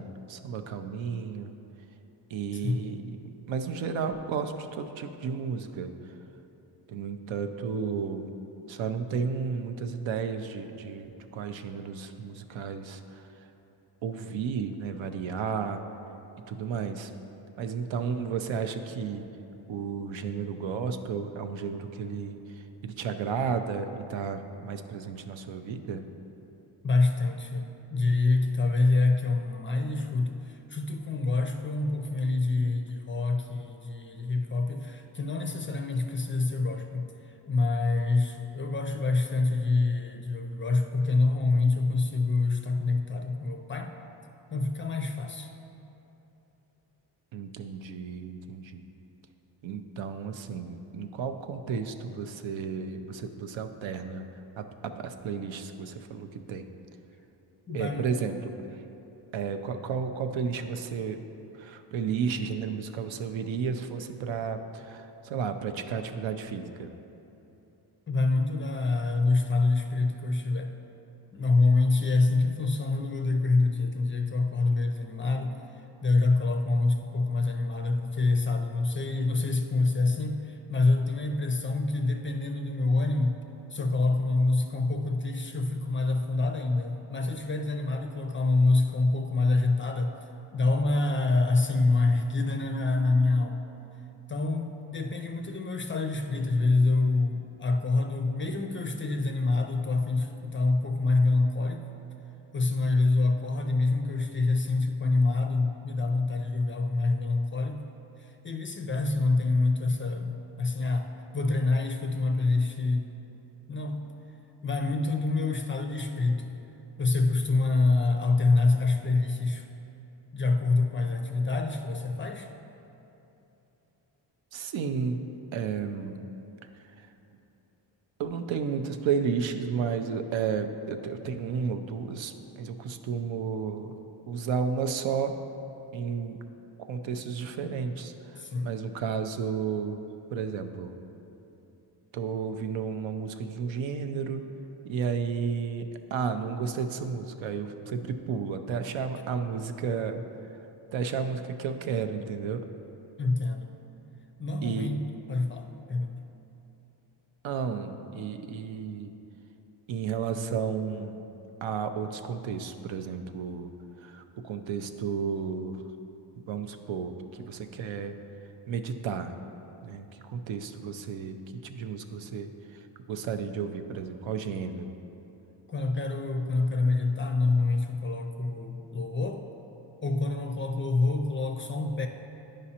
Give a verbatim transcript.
samba calminho. Sim. E mas no geral eu gosto de todo tipo de música. No entanto, só não tenho muitas ideias de, de, de quais gêneros musicais ouvir, né, variar e tudo mais. Mas então você acha que o gênero gospel é um gênero que ele, ele te agrada e está mais presente na sua vida? Bastante. Diria que talvez é a que eu mais escuto. Junto com gospel, um pouquinho ali de, de rock, de, de hip hop, que não necessariamente precisa ser gospel. Mas eu gosto bastante de, de ouvir gospel porque normalmente eu consigo estar conectado com meu pai, então fica mais fácil. Entendi, entendi. Então, assim, em qual contexto você você, você alterna a- a- as playlists que você falou que tem? É, por Ba- exemplo, é, qual, qual, qual playlist você playlist, gênero musical você ouviria se fosse para, sei lá, praticar atividade física? Vai muito da, do estado de espírito que eu estiver. Normalmente é assim que funciona no meu decorrer do dia. Tem dia que eu acordo meio desanimado, daí eu já coloco uma música um pouco mais animada, porque, sabe, não sei, não sei se com você é assim, mas eu tenho a impressão que dependendo do meu ânimo, se eu coloco uma música um pouco triste, eu fico mais afundado ainda. Mas se eu estiver desanimado e colocar uma música um pouco mais agitada, dá uma, assim, uma erguida na minha, na minha alma. Então, depende muito do meu estado de espírito. Às vezes eu acordo, mesmo que eu esteja desanimado, eu tô a fim de escutar um pouco mais melancólico. Ou senão, às vezes eu acordo e mesmo que eu esteja assim, tipo, animado, me dá vontade de ouvir algo mais melancólico. E vice-versa, eu não tenho muito essa, assim, ah, vou treinar e escuto uma playlist. Não. Vai muito do meu estado de espírito. Você costuma alternar as playlists de acordo com as atividades que você faz? Sim, é, eu não tenho muitas playlists, mas é, eu, te- eu tenho uma ou duas, mas eu costumo usar uma só em contextos diferentes. Mas no Sim. caso, por exemplo, tô ouvindo uma música de um gênero e aí, ah, não gostei dessa música, aí eu sempre pulo até achar a música, até achar a música que eu quero, entendeu? Entendo. Normalmente, E pode falar, pergunta. não, e, e em relação a outros contextos, por exemplo, o contexto, vamos supor, que você quer meditar, né? Que contexto você, que tipo de música você gostaria de ouvir, por exemplo, qual gênero? Quando eu quero, quando eu quero meditar, normalmente eu coloco louvor, ou quando eu não coloco louvor, eu coloco só um pé.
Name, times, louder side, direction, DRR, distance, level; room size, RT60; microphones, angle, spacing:
voice 1, 0.0-1.6 2.3-6.2 6.9-8.3 8.7-13.5 14.0-15.8 16.5-17.1 17.6-19.3 19.7-26.0 47.3-48.8 49.6-54.2 54.6-56.7 57.7-58.8 59.3-61.2 61.5-66.9 124.5-125.2 125.5-126.3 126.7-127.1 128.2-134.0 134.3-135.3 135.9-136.4 136.8-140.0 140.3-140.9 142.1-144.4 144.8-150.6 150.9-152.6 154.6-154.9 157.4-159.1 159.9-161.2 161.6-163.7 164.0-165.8 166.4-168.2 168.7-169.4 169.8-175.0, right 6 dB, 75° right, 8 dB, 0.5 m, -33 dB
voice 2, 26.8-43.9 44.5-45.5 57.7-58.1 68.1-70.8 71.3-83.4 83.7-90.1 90.5-93.7 94.3-101.8 102.5-107.9 108.2-113.1 113.7-114.2 114.6-116.6 117.0-119.7 120.3-122.5 138.3-138.7 153.2-153.8 154.4-156.2 175.7-179.4 180.0-182.1, left 3 dB, 25° left, 5 dB, 0.4 m, -26 dB
9.6 x 5.1 x 2.8 m, 3.0 s
cardioid pair, 90°, 46 cm